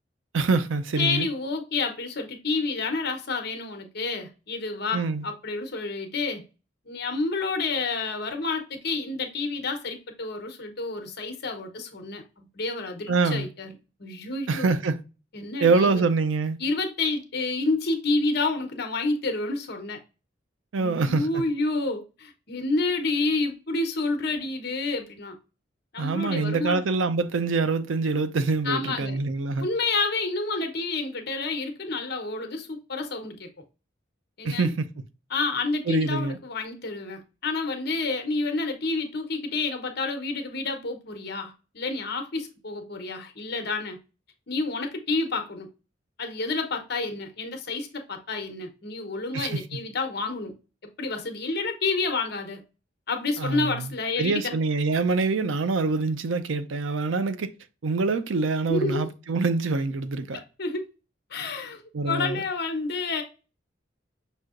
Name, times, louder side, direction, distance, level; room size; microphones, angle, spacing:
voice 1, 0.3-1.3 4.9-5.3 13.1-13.5 14.5-15.0 15.6-16.6 20.7-21.4 26.0-29.7 34.4-34.9 35.9-36.4 49.3-49.8 53.4-53.9 54.2-57.5 57.8-60.4 61.9-62.4, right 3 dB, 90° right, 0.5 m, -25 dB
voice 2, 1.0-6.4 6.9-13.7 14.0-14.7 15.3-16.0 16.6-20.0 20.8-25.3 25.9-26.8 28.6-29.2 29.6-33.5 34.4-34.7 35.3-44.0 44.5-45.7 46.2-50.5 51.0-52.6 53.1-54.5 58.7-59.1 60.3-60.9 61.3-63.2, left 3 dB, 55° left, 1.0 m, -29 dB
6.1 x 2.7 x 2.4 m
head